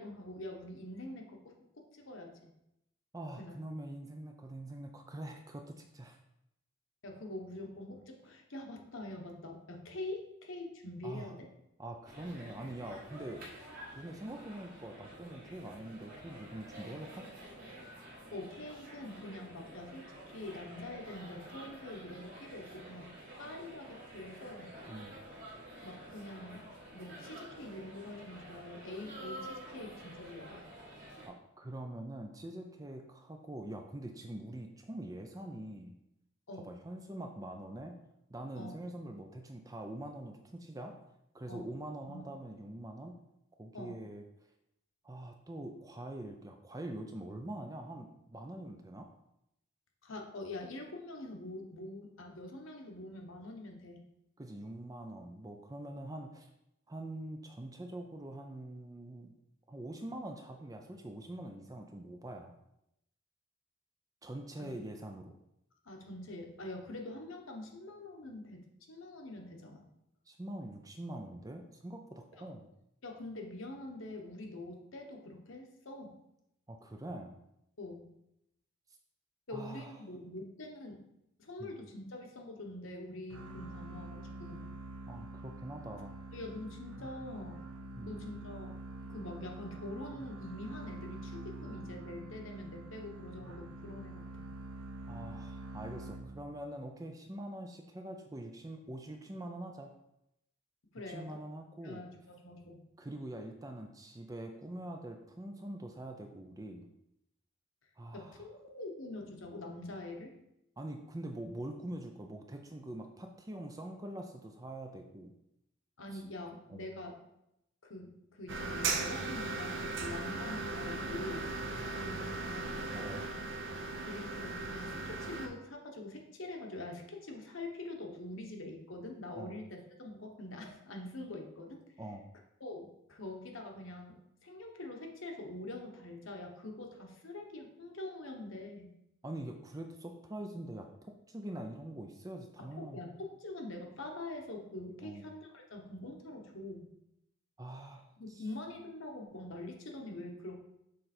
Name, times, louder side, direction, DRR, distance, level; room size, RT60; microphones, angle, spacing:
voice 1, 0.0-2.4 3.4-3.6 7.0-11.5 18.3-23.1 23.4-24.7 25.8-26.6 26.9-30.6 36.5-36.7 38.5-38.8 41.5-41.7 42.1-42.2 43.7-44.0 50.0-54.0 64.6-64.7 65.8-69.8 72.4-72.5 73.0-76.2 77.8-78.1 79.5-81.0 81.4-84.6 86.3-87.7 88.0-88.8 89.0-94.5 100.9-101.4 101.8-102.8 108.1-110.3 116.0-117.2 117.8-121.6 122.0-122.9 124.0-131.8 132.6-138.9 142.6-146.9 148.2-150.6, left 2 dB, 65° left, 2 dB, 1.0 m, -45 dB
voice 2, 3.1-6.2 11.0-11.3 11.8-13.4 14.0-17.3 24.9-25.1 31.2-36.0 36.5-38.0 38.3-41.0 41.3-43.2 43.6-44.2 45.0-49.1 54.4-56.5 56.9-59.3 59.7-62.6 64.2-65.4 70.3-72.7 76.7-77.4 79.5-80.0 81.6-81.7 85.1-86.1 88.0-88.2 95.1-99.9 101.1-102.0 103.0-106.9 108.0-108.4 110.8-115.3 116.1-116.2 116.7-116.9 121.7-122.3 122.9-123.3 129.3-129.5 132.0-132.3 139.2-143.0 145.0-145.3 147.6-148.1, right 1 dB, 15° right, 4 dB, 0.4 m, -44 dB
sound 1, 12.0-31.3, right 1 dB, 40° right, 1.5 m, -50 dB
sound 2, 83.3-96.7, right 1 dB, 90° right, 0.8 m, -46 dB
sound 3, 118.5-125.5, right 3 dB, 55° right, 0.7 m, -37 dB
6.6 x 3.8 x 4.3 m, 0.82 s
head